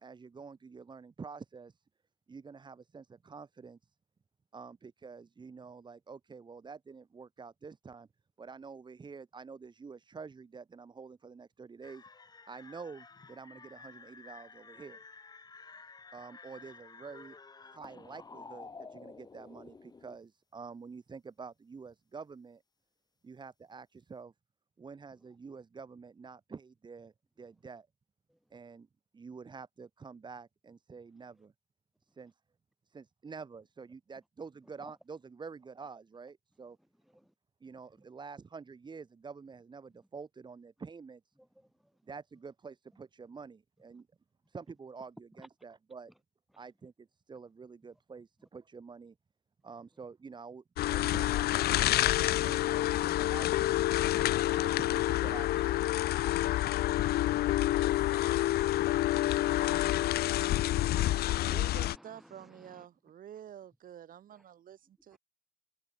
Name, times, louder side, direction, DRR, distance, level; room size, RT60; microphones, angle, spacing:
voice 1, 0.0-1.8 2.3-3.9 4.5-8.1 8.4-12.1 12.5-15.0 16.1-17.4 17.6-22.6 23.2-24.3 24.8-27.9 28.5-28.9 29.1-31.5 32.1-32.3 32.9-36.8 37.6-41.3 42.0-44.1 44.5-46.1 46.6-49.2 49.6-50.6 50.9-53.7 54.1-55.7, right 5 dB, 25° right, 2.4 m, -48 dB
sound 1, 11.8-20.2, left 4 dB, 25° left, 2.4 m, -52 dB
voice 2, 41.4-41.9 45.4-45.5 52.2-52.4 52.7-54.7 55.8-62.8 65.1-65.2, equal, ahead, 7.5 m, -56 dB
sound 2, 50.8-62.0, left 15 dB, 70° left, 0.9 m, -28 dB
voice 3, 61.5-65.2, right 10 dB, 55° right, 7.1 m, -49 dB
open air
cardioid pair, 110°, 17 cm